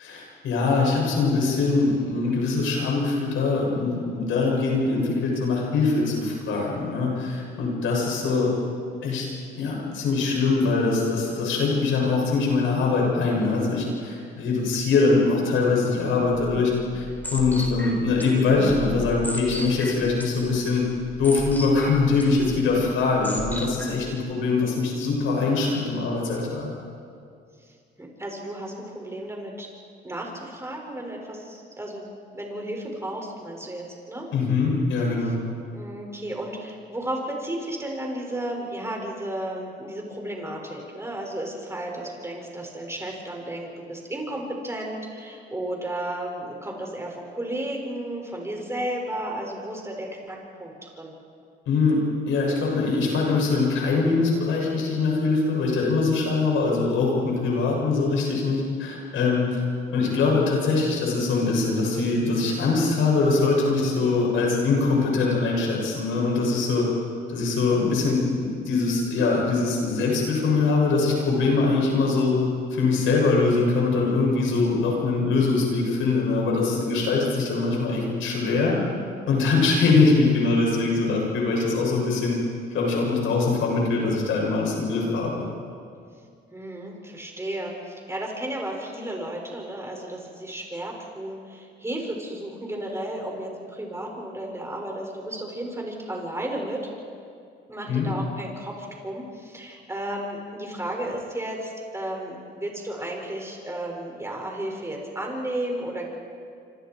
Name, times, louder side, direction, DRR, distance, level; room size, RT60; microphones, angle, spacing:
voice 1, 0.0-8.5 9.0-9.3 9.5-17.0 17.3-20.8 21.2-26.7 34.3-35.4 51.7-59.6 59.9-66.9 67.3-72.4 72.7-78.8 79.3-82.4 82.7-85.5 97.9-98.1, left 3 dB, 85° left, -2 dB, 7.4 m, -23 dB
sound 1, 16.2-24.1, equal, 10° left, 4.3 m, -36 dB
voice 2, 28.0-29.7 30.0-34.3 35.2-35.3 35.7-51.1 86.5-96.9 97.7-98.8 99.0-106.1, right 1 dB, 15° right, 0 dB, 6.5 m, -33 dB
27.0 x 26.0 x 4.9 m, 2.4 s
cardioid pair, 90°, 20 cm